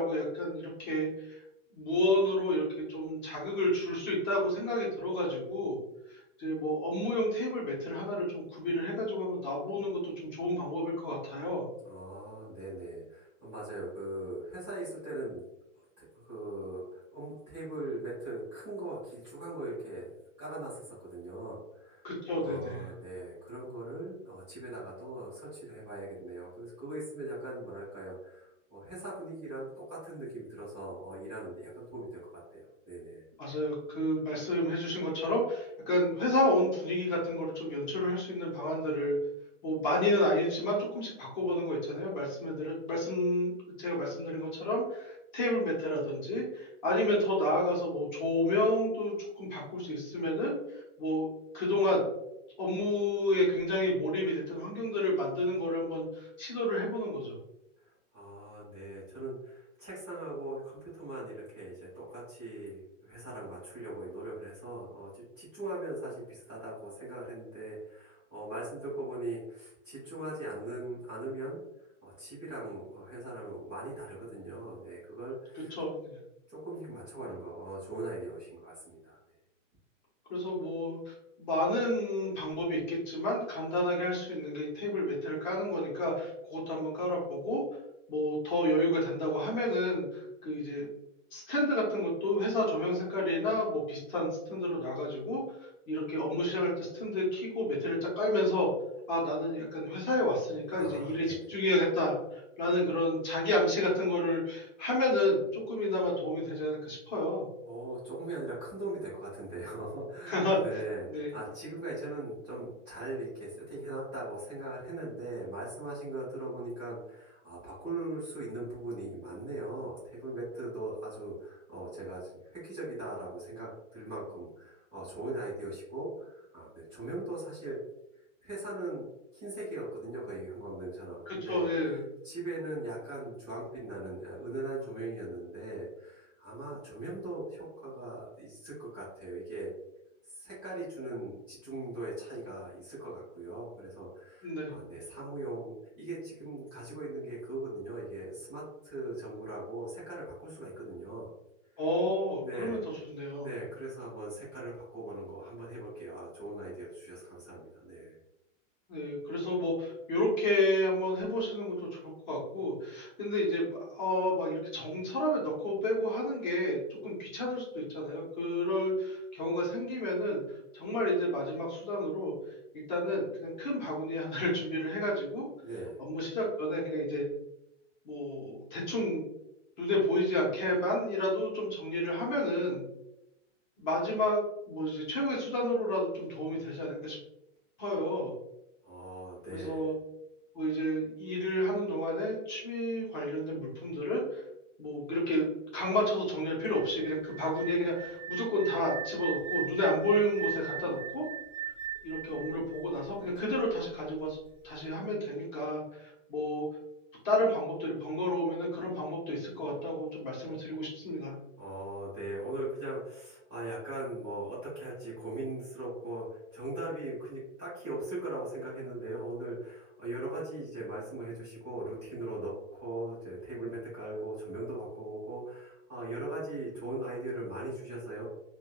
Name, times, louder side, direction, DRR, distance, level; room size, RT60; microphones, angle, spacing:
voice 1, 0.0-1.4 1.7-5.8 6.1-11.6 22.0-22.8 33.4-39.2 39.6-51.3 51.5-52.0 52.6-57.4 75.5-76.2 80.3-87.6 88.1-90.9 91.3-98.7 99.1-107.5 110.3-110.6 111.1-111.3 131.3-132.0 144.4-144.7 151.8-153.5 158.9-172.3 172.7-175.5 176.0-177.2 178.0-179.2 179.8-182.8 183.8-184.4 184.7-187.2 187.8-188.3 189.5-189.9 190.5-194.4 194.8-195.5 195.7-201.2 202.0-204.4 204.6-206.6 207.2-211.3, left 1 dB, 40° left, -5 dB, 0.9 m, -31 dB
voice 2, 11.8-15.4 16.0-20.1 20.4-22.1 22.4-32.2 32.5-33.2 57.8-75.8 76.5-79.2 100.7-101.5 107.6-127.8 128.4-129.0 129.3-131.6 131.9-132.0 132.2-139.7 140.3-151.3 152.4-152.8 153.4-158.2 175.6-176.0 188.8-189.9 211.6-228.2, right 2 dB, 15° right, -11 dB, 0.8 m, -40 dB
sound 1, 196.6-203.6, right 9 dB, 70° right, 0.5 m, -39 dB
3.3 x 2.2 x 2.2 m, 0.85 s
supercardioid pair, 180°, 37 cm